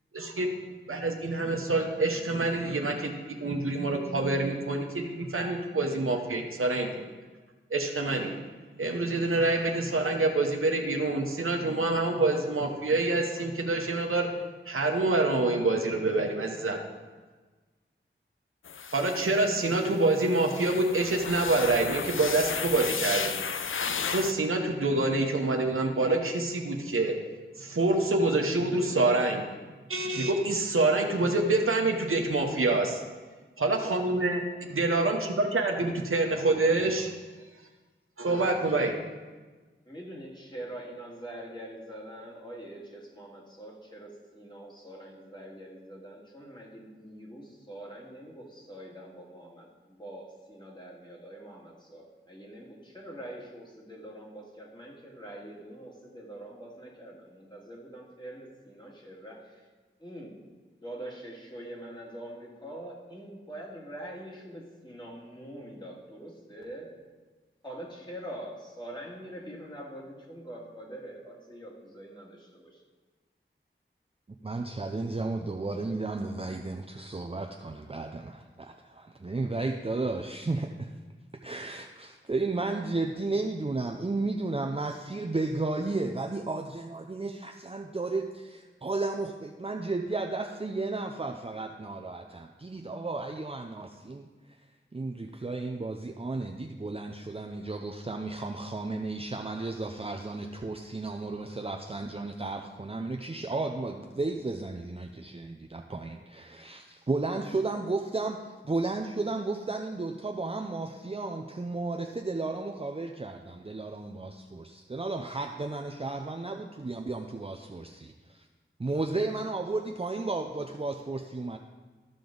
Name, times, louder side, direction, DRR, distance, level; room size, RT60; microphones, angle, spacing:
voice 1, 0.1-0.5 0.9-7.0 7.7-8.3 8.8-14.3 14.7-16.8 18.9-23.4 24.1-27.1 27.6-29.5 29.9-33.0 33.6-34.4 34.8-37.1 38.2-39.0, right 2 dB, 90° right, 3 dB, 0.9 m, -26 dB
sound 1, 18.6-19.3 19.8-19.9 20.3-24.3, left 6 dB, 75° left, 0.4 m, -33 dB
voice 2, 39.9-59.7 60.0-60.4 60.8-67.0 67.6-72.8, right 1 dB, 20° left, -2 dB, 2.1 m, -44 dB
voice 3, 74.4-80.9 81.4-94.3 94.9-118.5 118.8-121.6, right 3 dB, 30° right, 3 dB, 0.5 m, -33 dB
13.5 x 5.2 x 3.9 m, 1.3 s
wide cardioid pair, 45°, 21 cm